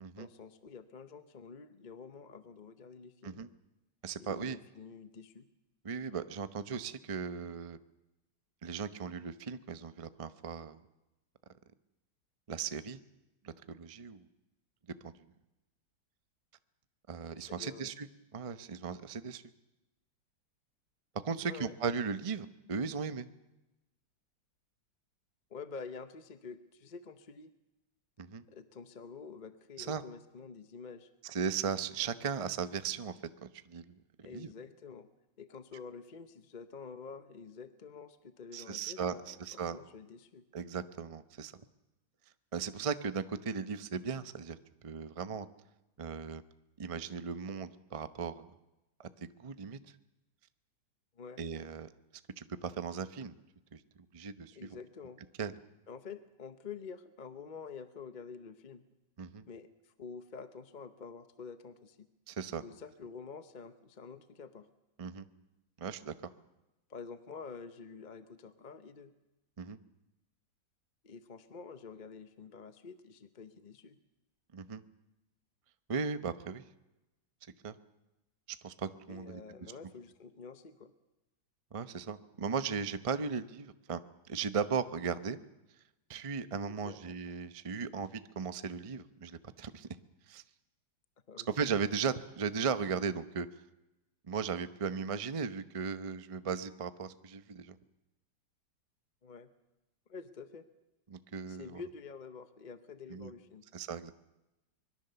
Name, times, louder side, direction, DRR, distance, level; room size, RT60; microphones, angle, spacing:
voice 1, 0.2-3.4 4.2-5.5 17.3-18.0 21.4-21.7 25.5-27.5 28.5-31.1 34.2-35.1 35.4-40.4 51.2-51.4 54.5-55.2 55.9-58.8 59.5-62.1 62.6-64.7 66.9-69.1 71.0-74.0 79.1-80.9 86.8-87.0 91.3-91.5 99.2-99.5 100.1-100.6 101.5-103.6, left 5 dB, 40° left, 10 dB, 0.7 m, -48 dB
voice 2, 4.0-4.6 5.8-7.8 8.6-10.8 12.5-13.0 13.4-14.2 15.0-15.1 17.1-19.4 21.2-23.3 28.2-28.4 29.8-30.0 31.2-33.1 33.4-34.5 38.5-39.8 40.5-41.5 42.5-44.6 44.8-45.5 46.0-46.4 46.8-48.5 49.0-49.8 51.4-51.9 52.4-53.3 53.7-53.8 54.1-54.8 55.4-55.5 59.2-59.4 62.3-62.6 65.0-65.3 65.8-66.1 69.6-69.8 74.5-74.8 75.9-76.6 77.6-77.7 78.6-79.4 81.7-84.0 84.3-85.4 86.1-89.9 90.3-90.4 91.5-93.5 94.3-97.8 101.1-101.8 103.1-103.3 103.7-104.1, right 6 dB, 40° right, 11 dB, 0.4 m, -37 dB
24.5 x 22.0 x 6.9 m, 0.99 s
omnidirectional pair, 2.0 m